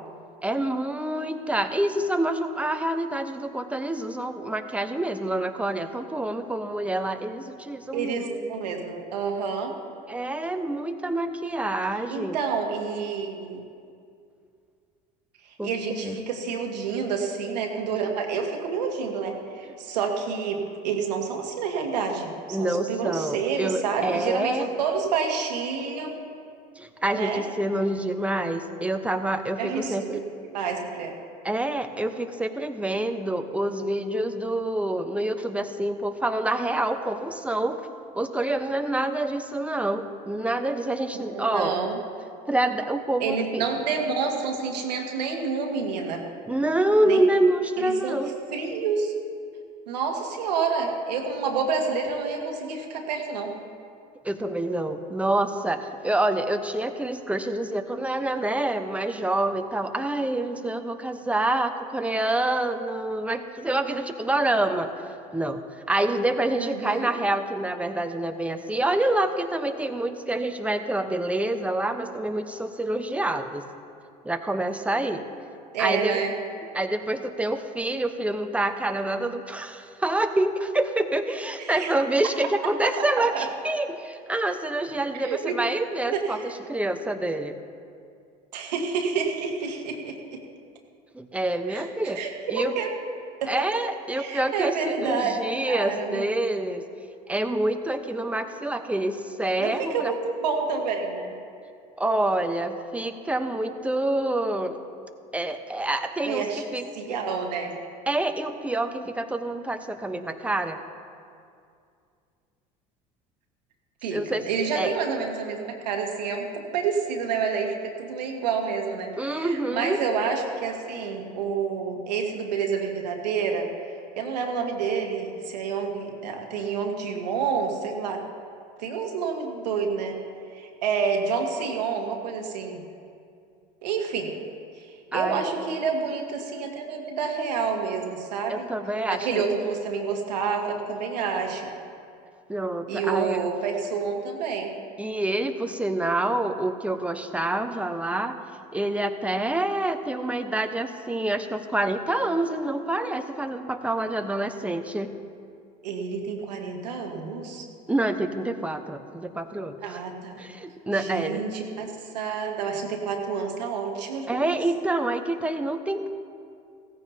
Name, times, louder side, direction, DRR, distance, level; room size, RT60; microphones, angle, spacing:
voice 1, 0.4-8.4 10.1-12.4 15.6-16.2 22.5-24.7 26.8-30.2 31.4-37.8 38.2-41.8 42.5-43.7 46.5-48.3 54.2-64.9 65.3-65.6 65.9-73.6 74.2-75.2 75.8-76.2 76.7-86.4 86.7-87.6 91.1-92.2 92.5-92.8 93.5-96.8 97.3-100.1 102.0-104.8 105.3-107.2 108.1-110.8 114.1-114.4 114.7-114.9 119.2-120.0 135.1-135.5 138.5-139.4 142.5-143.5 145.0-148.4 148.7-155.1 157.9-160.0 160.4-161.4 164.3-166.1, right 1 dB, 5° right, 6 dB, 1.0 m, -27 dB
voice 2, 7.9-9.7 12.1-13.6 15.6-20.6 20.8-26.1 27.1-27.4 29.6-30.2 30.5-31.1 41.3-42.0 43.2-46.2 47.0-47.2 47.8-48.2 48.5-49.1 49.9-53.5 66.5-67.1 75.7-76.3 81.6-81.9 83.2-83.5 85.2-85.5 86.0-86.5 88.5-90.4 91.7-92.9 93.4-93.5 94.1-95.3 95.7-96.3 99.6-101.3 106.2-106.6 106.9-107.7 114.0-114.2 114.5-123.7 124.2-128.2 128.8-130.2 130.5-132.8 133.8-134.3 134.8-134.9 135.1-138.7 139.1-141.7 142.9-144.7 155.8-157.6 159.8-160.5 160.9-164.6, right 5 dB, 80° right, 2 dB, 1.6 m, -28 dB
16.0 x 14.5 x 2.8 m, 2.3 s
hypercardioid pair, 70°, 21 cm